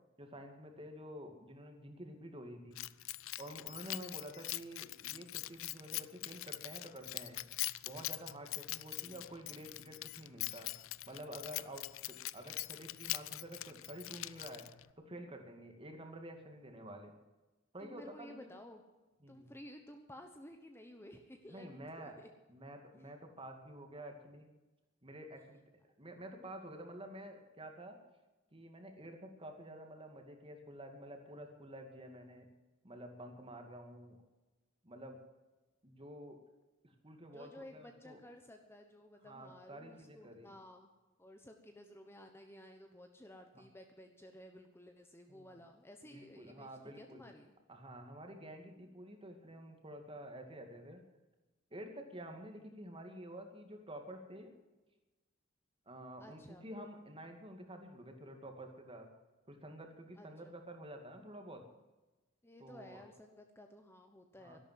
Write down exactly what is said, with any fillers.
जो साइंस में थे, जो जिन्होंने जिनकी रिपीट हो रही थी, और उन्होंने हमें बोला था कि ये प्रैक्टिस की वजह बच्चे फेल करते हैं तो करते हैं, बहुत ज़्यादा हार्ड सेटिंग होती है और कोई ग्रेड टिकट कुछ नहीं मिलता। मतलब अगर आउट अगर थर्टी थ्री मार्क्स से अगर थर्टी टू मिल रहा है तो फेल कर देंगे, एक नंबर भी एक्स्ट्रा नहीं देने वाले। तो ये तुम मेरे होता को था ये लेकिन। बताओ, हम्म, तुम हम्म। फ्री तुम पास हुए कि नहीं हुए नहीं, मैं इलेवेंथ में? मैं तो मैं तो पास भी हो गया एक्चुअली। मेरे एक्चुअली मैं मैं तो पास हो गया था। मतलब मैं क्या था कि मैंने एट तक काफ़ी ज़्यादा मतलब मज़े किए स्कूल लाइफ में। मतलब पूरा स्कूल लाइफ जिया मैंने। मतलब बंक मार रहा हूँ। मतलब जो स्कूल के जो वॉल्स जो होते एक हैं बच्चा उसको। कर सकता है, जो मतलब हाँ, हाँ सारी रूल्स चीज़ें करी। तोड़ना और सबकी नजरों में आना कि हाँ ये तो बहुत शरारती हाँ, बैक बेंचर है, बिल्कुल ऐसे वो वाला हम्म, ऐसी बिल्कुल, इमेज हाँ थी क्या बिल्कुल। तुम्हारी? हाँ, हमारी गैंग ही थी पूरी, तो इसलिए हम थोड़ा सा ऐसे रहते थे। एट तक किया हमने, लेकिन फिर हमारी ये हुआ कि जो टॉपर्स थे, आ, उन अच्छा। उसी हम नाइन्थ में उनके साथ ही जुड़ गए, थोड़े टॉपर्स के साथ। थोड़ी संगत, क्योंकि संगत अच्छा, का असर हो जाता है ना थोड़ा बहुत। ये तो है यार, तो संगत का तो हाँ होता है हाँ, यार।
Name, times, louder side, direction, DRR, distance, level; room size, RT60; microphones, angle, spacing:
voice 1, 0.2-2.8 3.4-7.4 7.8-10.7 11.1-11.9 12.3-14.7 15.0-17.1 17.7-18.5 19.2-19.5 21.5-22.2 22.5-24.5 25.0-25.6 26.0-28.0 28.5-32.5 32.8-34.2 34.8-35.2 35.8-36.4 36.8-38.2 39.2-40.5 43.5-43.6 45.3-45.5 46.0-47.2 47.7-51.0 51.7-54.5 55.9-59.1 59.5-61.6 62.6-63.0 64.4-64.6, right 1 dB, 25° right, 4 dB, 2.2 m, -49 dB
Keys jangling, 2.8-14.9, left 17 dB, 75° left, 0.4 m, -43 dB
voice 2, 3.9-4.2 17.8-18.8 19.3-22.3 37.3-40.9 41.2-47.5 56.2-56.7 60.2-60.5 62.4-64.6, left 1 dB, 10° left, 5 dB, 1.0 m, -55 dB
12.5 x 11.5 x 7.6 m, 1.1 s
head